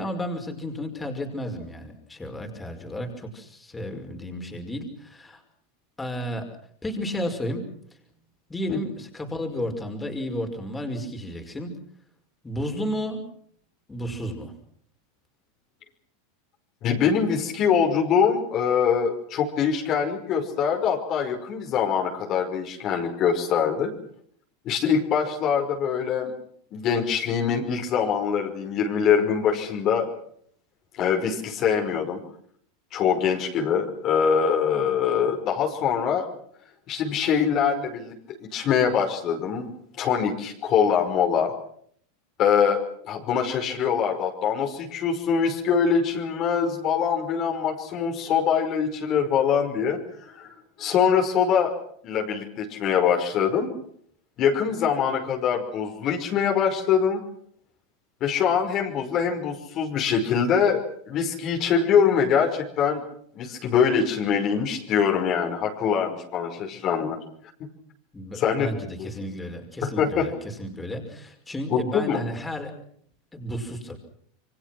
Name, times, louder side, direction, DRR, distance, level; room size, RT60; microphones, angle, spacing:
voice 1, 0.0-5.4 6.0-6.5 6.8-7.7 8.5-11.7 12.4-13.3 13.9-14.5 68.1-72.8 73.3-74.0, equal, 15° left, 3 dB, 5.6 m, -32 dB
voice 2, 16.8-23.9 24.7-26.3 26.7-30.1 31.0-32.2 32.9-36.3 36.9-38.1 38.5-39.7 40.0-41.5 42.4-50.0 50.3-50.5 50.8-51.7 52.0-53.7 54.4-57.2 58.2-63.0 63.4-67.2 68.3-68.7 69.0-69.1 69.8-70.3 71.7-72.2, left 7 dB, 45° left, 2 dB, 5.4 m, -23 dB
28.0 x 23.5 x 6.2 m, 0.65 s
hypercardioid pair, 100°, 0 cm